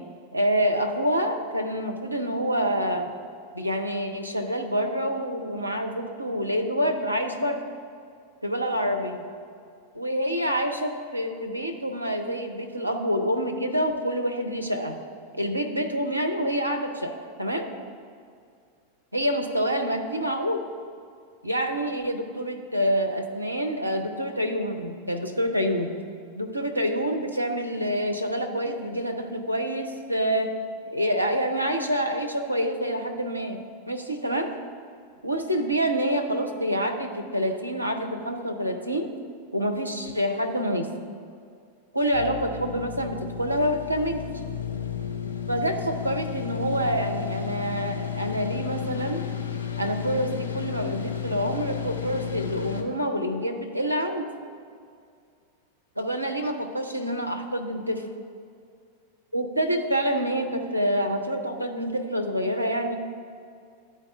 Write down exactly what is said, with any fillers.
آه، اخوها كان المفروض ان هو يعني شغال بره ومعاه زوجته وولاده وعايش بره في بلد عربية، وهي عايشة في في بيت هما زي بيت الأب والأم كده، وكل واحد ليه شقة، البيت بيتهم يعني، وهي قاعدة في شقة. تمام. هي مستواها المادي معقول، يعني هي دكتورة آه، أسنان، آه، دكتورة عيون، كانت دكتورة عيون دكتورة عيون بتعمل آه، شغالة كويس، بتجيلها دخل كويس، آه، يعني عايشة عيشة كويسة إلى حد ما. ماشي تمام. وصلت بيها إن هي خلاص هي عدت التلاتين، عدت الخمسة وتلاتين، ومفيش حد مناسب. كل علاقة حب مثلا بتدخلها ما بتكملش. فجت فكرت إن هو يعني أنا أنا ليه مثلا أنا فرصي كل ما بتزيد في العمر فرص الأمومة والإنجاب بتقل عندي. طب أنا ليه ما فكرش إن أنا أحتضن طفل؟ وابتدت فعلا إن هي كانت هتروح تحتضن طفلة صغيرة يعني،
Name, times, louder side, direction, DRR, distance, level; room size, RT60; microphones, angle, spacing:
voice 1, 0.3-3.1 3.5-7.6 8.4-9.2 9.9-15.0 15.3-17.7 19.1-20.6 21.4-25.9 26.3-30.5 30.9-33.6 33.9-34.6 35.2-39.1 39.5-40.9 41.9-44.2 45.5-49.3 49.8-54.2 56.0-58.0 59.3-63.0, equal, 85° right, 4 dB, 0.6 m, -27 dB
sound 1, 42.1-52.8, left 9 dB, 75° left, 0.5 m, -33 dB
11.5 x 4.5 x 2.3 m, 2.2 s
figure-of-eight pair, 90°, 0 cm